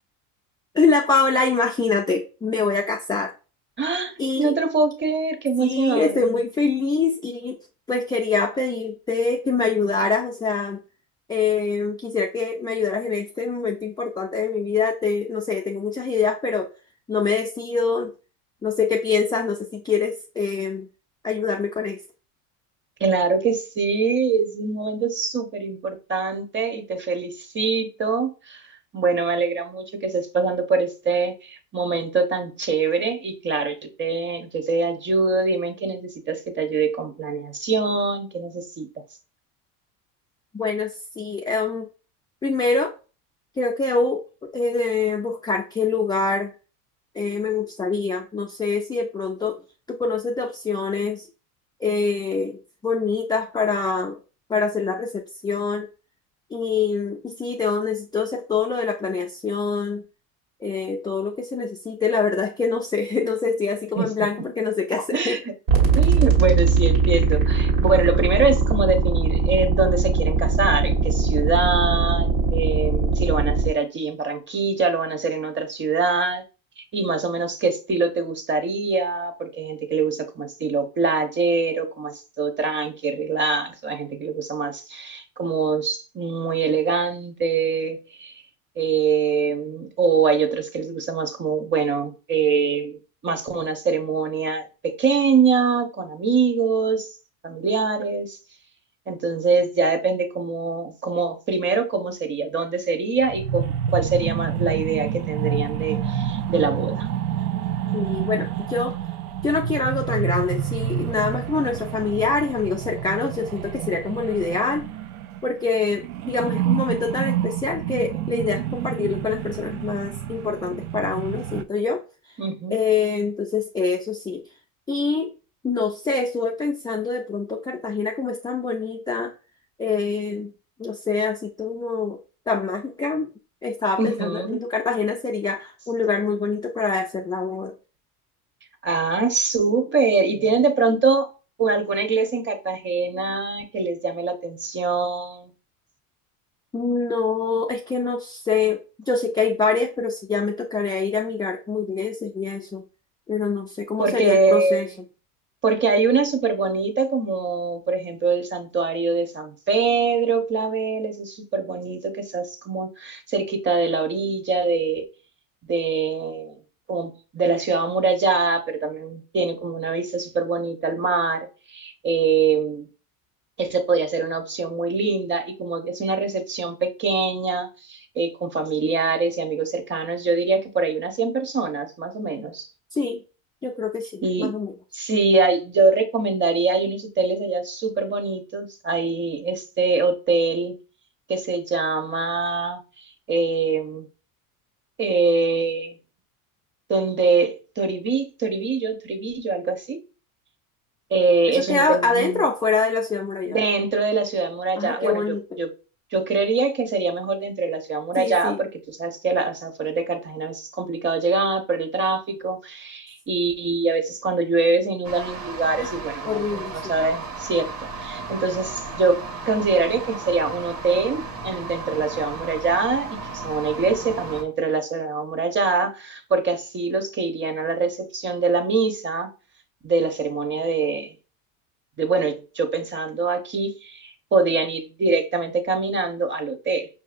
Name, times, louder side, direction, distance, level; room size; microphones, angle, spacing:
voice 1, 0.7-3.3 4.2-4.6 5.6-7.6 7.9-10.8 11.3-16.7 17.1-18.1 18.6-20.9 21.2-22.0 40.5-41.9 42.4-42.9 43.6-46.5 47.1-49.6 49.9-51.3 51.8-54.2 54.5-55.9 56.5-60.0 60.6-65.4 107.9-108.9 109.4-114.9 115.4-122.0 122.3-122.4 122.7-124.4 124.9-125.3 125.6-129.3 129.8-130.5 130.8-132.2 132.5-133.3 133.6-137.7 146.7-152.8 153.3-154.9 182.9-183.2 183.6-184.7 201.5-203.6 204.8-205.6 208.2-208.6 215.8-215.9 216.3-216.9, left 4 dB, 10° left, 0.4 m, -25 dB
voice 2, 3.8-6.4 23.0-28.6 28.9-38.9 64.0-64.1 65.1-65.4 65.9-76.4 76.8-88.3 88.8-97.1 97.4-98.4 99.1-107.1 122.4-122.8 134.0-134.6 138.8-141.3 141.6-145.5 154.0-154.8 155.6-165.1 165.7-166.6 166.9-172.9 173.6-182.7 184.2-184.6 184.9-190.7 191.3-192.8 193.3-194.1 195.0-196.0 196.9-200.0 201.1-202.4 203.5-205.7 206.1-229.3 229.8-231.1 232.0-236.9, right 4 dB, 25° right, 0.9 m, -23 dB
sound 1, 65.7-73.7, right 4 dB, 65° right, 1.7 m, -20 dB
sound 2, 103.2-115.6 115.9-121.6, right 10 dB, 85° right, 0.5 m, -28 dB
kettle J monaural kitchen, 215.0-224.4, right 4 dB, 45° right, 1.3 m, -35 dB
5.4 x 2.7 x 2.5 m
hypercardioid pair, 90°, 43 cm